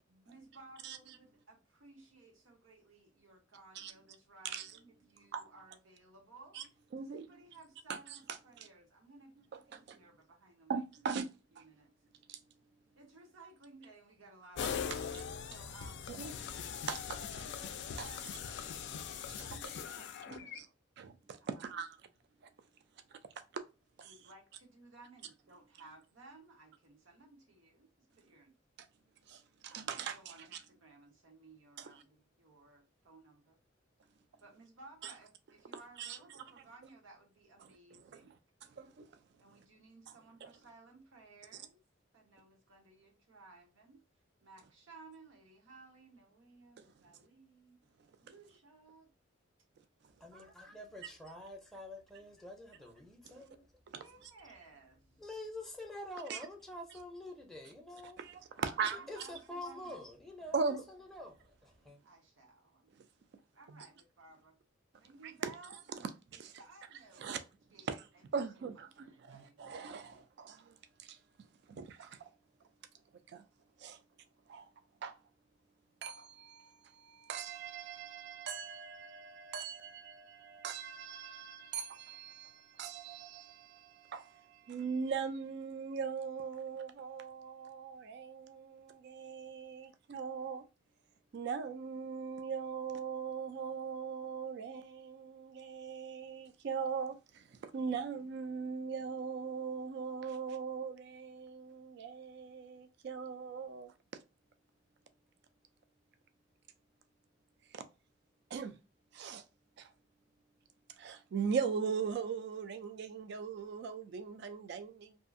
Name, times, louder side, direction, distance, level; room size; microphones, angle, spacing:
voice 1, 0.1-6.6 7.0-9.4 9.7-10.8 11.5-11.9 13.0-16.5 16.9-18.9 19.4-20.7 21.4-22.1 24.0-28.6 29.7-33.6 34.4-38.3 39.4-41.8 42.1-44.0 44.4-47.8 48.2-49.1 50.3-50.5 53.9-55.0 58.6-60.0 62.0-63.0 63.5-64.6 65.0-67.4 67.7-68.2 68.6-69.6, right 3 dB, 85° right, 0.9 m, -58 dB
voice 2, 6.9-7.2 9.7-10.0 10.7-11.6 12.3-12.4 16.1-16.3 16.9-17.0 18.0-18.1 19.3-19.4 20.3-20.7 21.0-22.0 23.5-23.6 24.0-24.1 29.3-30.6 35.0-35.1 36.0-36.2 37.6-37.7 38.0-38.2 38.7-39.2 40.1-40.2 40.4-40.5 46.8-46.9 54.2-54.3 56.3-56.4 58.2-59.0 60.5-60.8 63.7-63.8 65.2-65.3 66.3-66.5 67.2-67.4 67.9-68.1 68.3-71.2 71.7-72.3 73.3-73.4 73.8-74.0 74.5-74.7 75.0-75.2 76.0-90.6 91.3-103.9 107.7-107.8 108.5-108.8 109.1-109.4 109.8-109.9 110.9-115.2, right 6 dB, 60° right, 0.3 m, -40 dB
sound 1, 14.6-20.6, left 7 dB, 60° left, 0.3 m, -41 dB
voice 3, 50.2-53.7 54.2-54.3 55.2-58.2 58.8-60.6 60.9-62.0, left 1 dB, ahead, 0.6 m, -47 dB
2.6 x 2.4 x 2.5 m
head